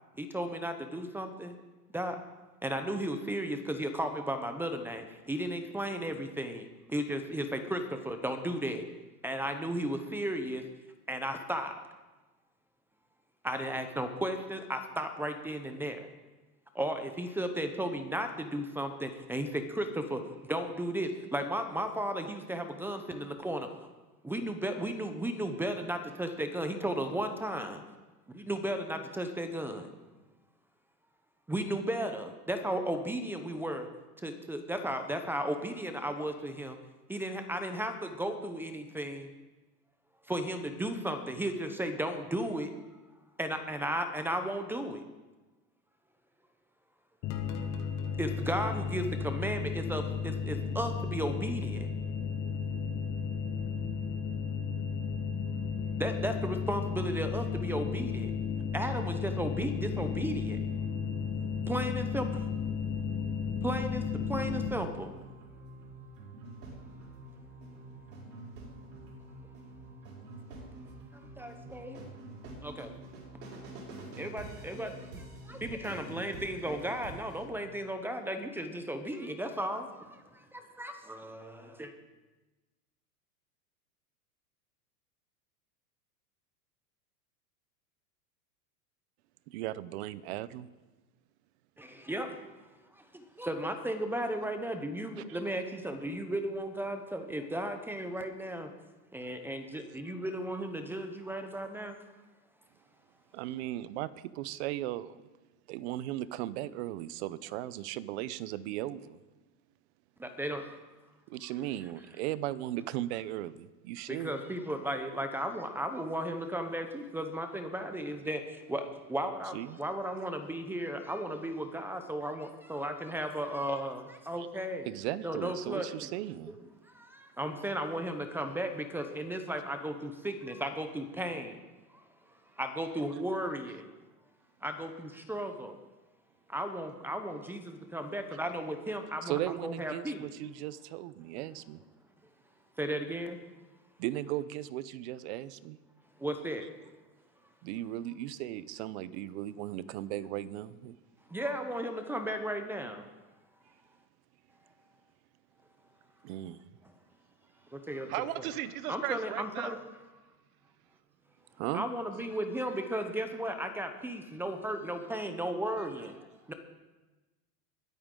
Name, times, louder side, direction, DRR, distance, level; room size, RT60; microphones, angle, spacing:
voice 1, 0.2-1.6 1.9-2.2 2.6-8.8 9.2-10.6 11.1-11.7 13.4-16.1 16.7-20.2 20.5-23.7 24.2-27.8 28.3-29.9 31.5-33.9 34.2-36.8 37.1-39.3 40.3-42.7 43.4-45.0 48.2-51.9 56.0-58.3 58.7-60.6 61.7-62.4 63.6-65.1 71.1-72.0 72.6-72.9 74.2-81.9 91.8-92.5 92.9-98.7 99.1-102.0 110.2-110.8 114.1-124.9 125.2-126.1 126.5-126.6 126.9-131.6 132.6-133.9 134.6-135.8 136.5-140.3 142.8-143.4 146.2-146.7 151.3-153.1 157.7-158.1 158.9-159.8 161.7-166.5, right 1 dB, 5° right, 7 dB, 0.6 m, -35 dB
sound 1, 47.2-64.7, left 6 dB, 35° left, 1.3 m, -34 dB
sound 2, 64.6-77.5, right 2 dB, 90° right, 5.1 m, -47 dB
voice 2, 89.5-90.7 95.3-95.4 103.3-105.2 105.7-109.2 111.3-114.3 119.5-119.8 124.4-124.5 124.9-126.5 139.2-141.8 144.0-145.8 147.6-151.0 156.2-156.6 161.6-161.9, right 14 dB, 45° right, 18 dB, 0.6 m, -37 dB
voice 3, 158.1-159.8, right 13 dB, 60° right, 14 dB, 1.0 m, -36 dB
21.0 x 8.9 x 3.8 m, 1.2 s
supercardioid pair, 135°, 46 cm